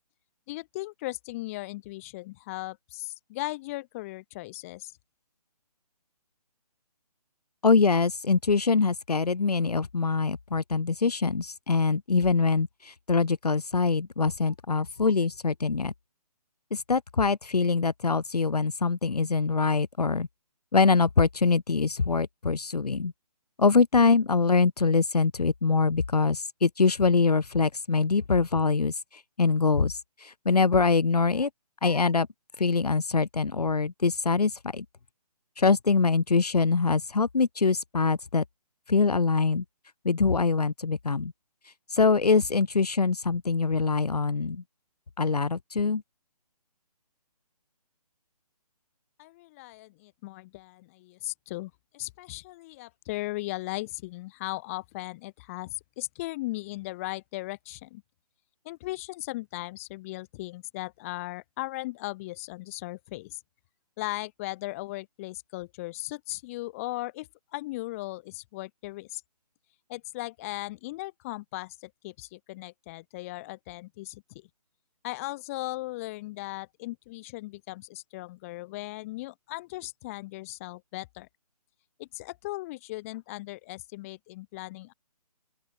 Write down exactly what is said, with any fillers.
Do you think trusting your intuition helps guide your career choices? Oh, yes, intuition has guided many of my important decisions, and even when the logical side wasn't uh, fully certain yet. It's that quiet feeling that tells you when something isn't right or when an opportunity is worth pursuing. Over time, I learned to listen to it more because it usually reflects my deeper values and goals. Whenever I ignore it, I end up feeling uncertain or dissatisfied. Trusting my intuition has helped me choose paths that feel aligned with who I want to become. So, is intuition something you rely on a lot of too? I rely on it more than I used to, especially after realizing how often it has steered me in the right direction. Intuition sometimes reveals things that are aren't obvious on the surface, like whether a workplace culture suits you or if a new role is worth the risk. It's like an inner compass that keeps you connected to your authenticity. I also learned that intuition becomes stronger when you understand yourself better. It's a tool we shouldn't underestimate in planning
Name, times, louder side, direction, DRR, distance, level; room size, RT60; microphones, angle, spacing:
voice 1, 0.5-4.9 49.2-58.0 58.6-63.4 64.0-69.2 69.9-74.5 75.0-81.3 82.0-84.9, left 20 dB, 20° left, 1.3 m, -37 dB
voice 2, 7.6-15.9 16.7-20.3 20.7-23.1 23.6-31.5 31.8-32.3 32.6-34.8 35.6-38.4 38.9-39.6 40.0-41.3 41.9-44.6 45.2-46.0, left 4 dB, 75° left, 0.9 m, -24 dB
open air
figure-of-eight pair, 145°, 20 cm